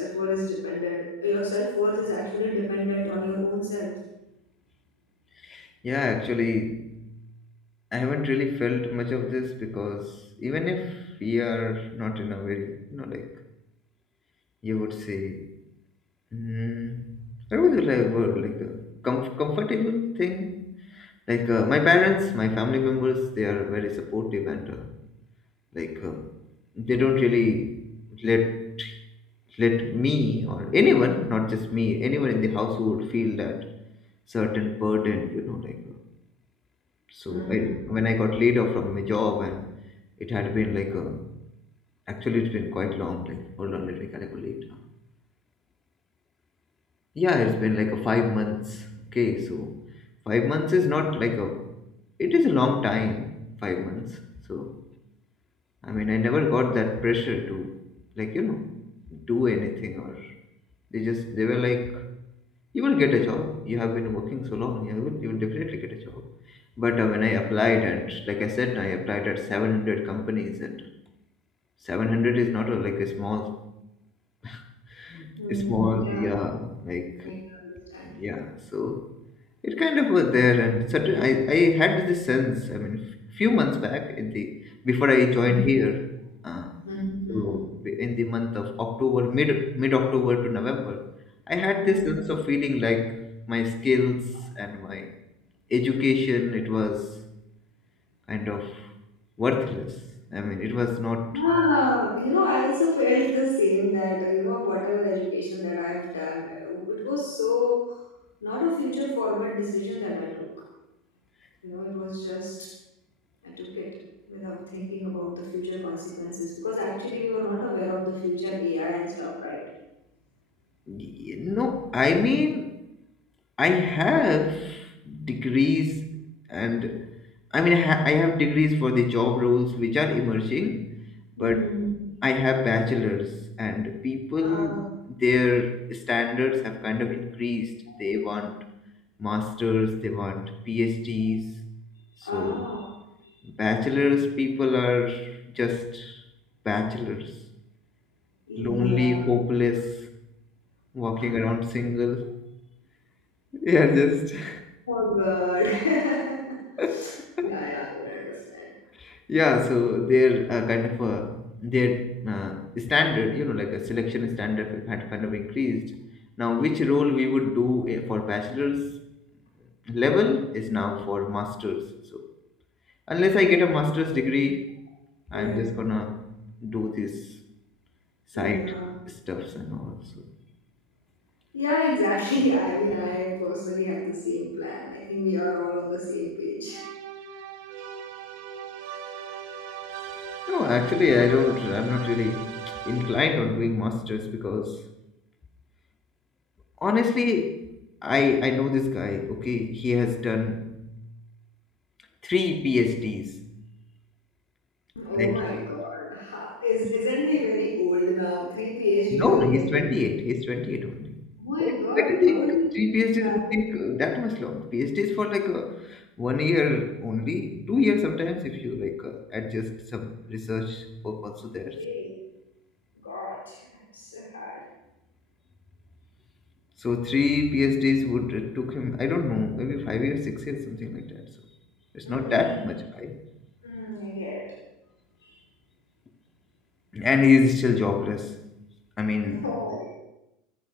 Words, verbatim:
self-worth is dependent your self-worth is actually dependent on your own self. Yeah, actually, I haven't really felt much of this because even if we are not in a very, you know, like you would say, mm, what was the like word, like a com- comfortable thing? Like uh, my parents, my family members, they are very supportive and uh, like uh, they don't really let let me or anyone, not just me, anyone in the household feel that certain burden, you know, like. Uh, So I, Mm. when I got laid off from my job, and it had been like a, actually it's been quite long. Like hold on, let me calculate. Yeah, it's been like a five months. Okay, so five months is not like a, it is a long time. Five months. So I mean, I never got that pressure to like you know do anything or they just they were like, you will get a job. You have been working so long. You will you will definitely get a job. But uh, when I applied and like I said, I applied at seven hundred companies and seven hundred is not a, like a small a Mm, small yeah, yeah like I understand. yeah. So it kind of was there and certain I I had this sense. I mean, few months back in the before I joined here. Uh, Mm-hmm. so in the month of October, mid mid October to November, I had this sense of feeling like my skills and my education it was kind of worthless. I mean, it was not. Ah, you know, I also felt the same that, uh, you know, whatever education that I've done, uh, it was so not a future forward decision that I took. You know, it was just, I took it without thinking about the future consequences because actually we were not aware of the future A I and stuff, right? No, I mean, I have degrees, and I mean, I, ha- I have degrees for the job roles which are emerging, but Mm. I have bachelors, and people, Uh, their standards have kind of increased. They want masters, they want PhDs. So, ah, bachelors people are just bachelors, lonely, yeah. hopeless, walking around single. Yeah, just Oh God. Yeah, yeah, I can understand. yeah. So they're uh, kind of uh, their uh, standard, you know, like a selection standard had kind of increased. Now, which role we would do eh, for bachelor's level is now for masters. So unless I get a master's degree, I'm just Mm. gonna do this side Yeah. stuffs and all. So Yeah, exactly. I mean, I personally had the same plan. I think we are all on the same page. no, actually, I don't. I'm not really inclined on doing masters because honestly i i know this guy. Okay, he has done three PhDs. Oh my Like God. Ha- Is, isn't he very old now? Three no, PhDs no, he's already. twenty-eight. He's twenty-eight only. Oh my Like, why do God. you How think is three he doing PhDs that? would take uh, that much long? PhDs for like uh, one year only, two years sometimes if you like uh, adjust some research work also there. Okay. God, it's so hard. So three PhDs would uh, took him, I don't know, maybe five years, six years, something like that. So it's not that much high. Mm, I get And he is still jobless. I mean, it.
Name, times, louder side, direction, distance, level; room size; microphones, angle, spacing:
voice 1, 0.0-3.9 37.3-37.8 75.3-76.3 77.2-78.1 86.8-87.6 91.8-92.1 101.3-108.0 108.4-110.4 111.6-112.7 113.4-113.9 114.3-119.6 131.4-131.9 134.4-134.8 142.2-143.0 148.5-149.2 151.2-151.3 154.9-156.6 156.9-157.1 157.4-158.7 175.3-175.6 178.3-178.9 181.5-186.8 190.9-191.0 204.9-209.8 211.4-212.7 213.1-213.4 221.7-222.2 223.0-223.6 223.9-224.6 232.0-232.6 233.6-234.5 235.2-235.3 239.2-240.0, left 2 dB, 80° left, 3.1 m, -27 dB
voice 2, 5.4-7.1 7.9-13.3 14.6-15.5 16.3-17.1 17.5-24.9 25.7-26.3 26.8-27.8 28.2-29.0 29.5-33.7 34.3-36.0 37.1-39.7 40.2-41.2 42.1-44.7 47.2-49.8 50.3-51.7 52.2-54.2 54.5-54.8 55.8-57.8 58.2-58.8 59.1-60.3 60.9-62.1 62.7-66.2 66.8-70.9 71.9-73.6 74.4-74.6 74.9-77.4 78.0-79.0 79.6-84.6 84.8-86.1 86.4-86.8 87.3-91.0 91.5-95.1 95.7-97.1 98.3-98.9 99.4-100.0 100.3-101.4 120.9-122.7 123.6-126.2 126.5-127.1 127.5-130.9 131.4-131.6 132.2-137.7 138.0-138.6 139.2-141.5 142.2-142.6 143.4-146.2 146.7-147.3 148.6-150.1 150.9-152.3 153.5-154.6 156.8-157.5 159.0-165.9 166.4-168.9 169.9-171.8 172.1-172.3 173.1-174.6 175.3-176.3 176.6-177.3 178.3-178.7 179.1-180.2 190.5-194.8 196.8-197.7 198.0-200.9 202.2-203.5 205.1-205.4 209.1-211.2 211.6-221.8 226.8-231.2 231.9-233.2 236.9-238.4 239.0-239.5, left 4 dB, 25° left, 2.0 m, -25 dB
sound 1, 186.7-193.6, right 8 dB, 65° right, 3.0 m, -38 dB
25.0 x 9.5 x 5.4 m
hypercardioid pair, 75°, 0 cm